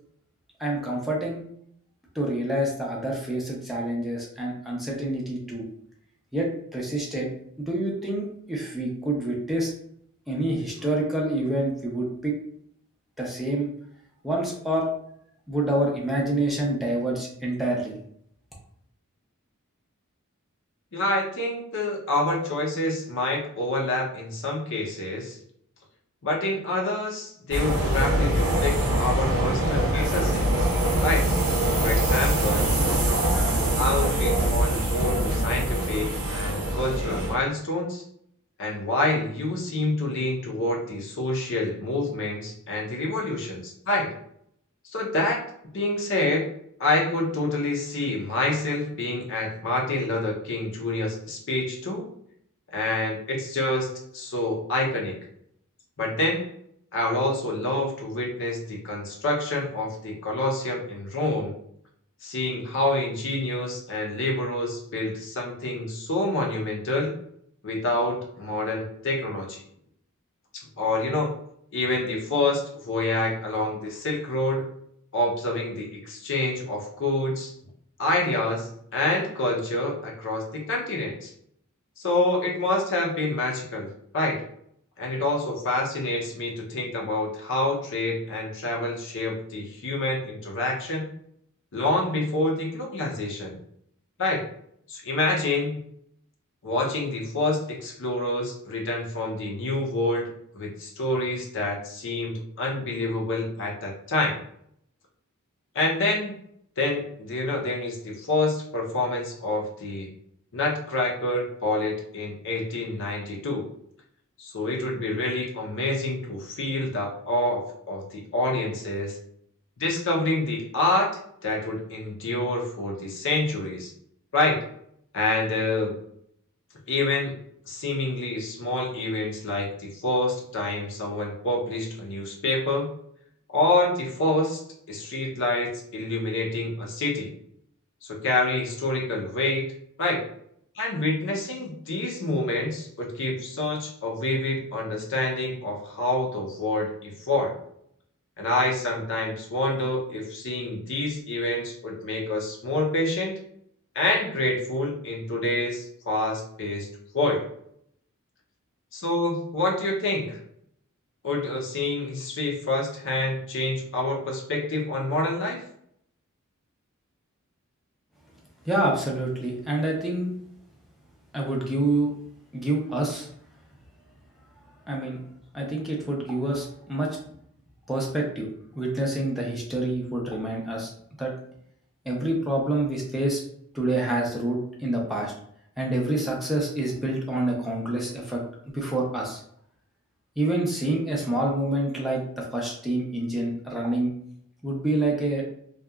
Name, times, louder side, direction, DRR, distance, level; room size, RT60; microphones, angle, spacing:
voice 1, 0.6-1.4 2.1-5.7 6.3-7.3 7.6-9.7 10.3-12.4 13.2-13.7 14.2-14.9 15.5-18.0 168.6-170.3 171.3-172.1 172.5-173.3 174.9-175.2 175.5-177.2 177.9-178.5 178.7-180.9 181.2-181.3 182.0-183.4 183.7-185.3 185.8-188.4 188.7-189.4 190.4-194.1 194.6-195.4, right 1 dB, ahead, -3 dB, 0.5 m, -27 dB
voice 2, 20.9-25.4 26.2-30.7 31.0-31.3 31.8-32.7 33.7-38.0 38.6-44.1 44.8-45.4 45.7-46.5 46.8-52.1 52.7-53.9 54.1-55.2 56.0-56.5 56.9-61.5 62.2-67.1 67.6-69.6 70.5-71.3 71.7-74.6 75.1-77.5 78.0-81.3 82.0-83.9 84.1-84.4 85.0-91.1 91.7-93.6 94.2-94.4 94.9-95.8 96.6-104.4 105.7-106.3 106.8-110.1 110.5-113.7 114.4-119.2 119.8-121.1 121.4-123.9 124.3-124.6 125.1-126.0 126.9-127.3 127.7-132.9 133.5-134.6 134.9-137.3 138.1-139.7 140.0-140.3 140.8-147.5 148.4-153.4 154.0-156.9 157.1-157.4 158.9-160.4 161.2-165.6, left 2 dB, 60° left, 0 dB, 0.6 m, -27 dB
sound 1, 27.5-37.4, right 1 dB, 70° right, 0.7 m, -24 dB
2.8 x 2.3 x 2.2 m, 0.69 s
head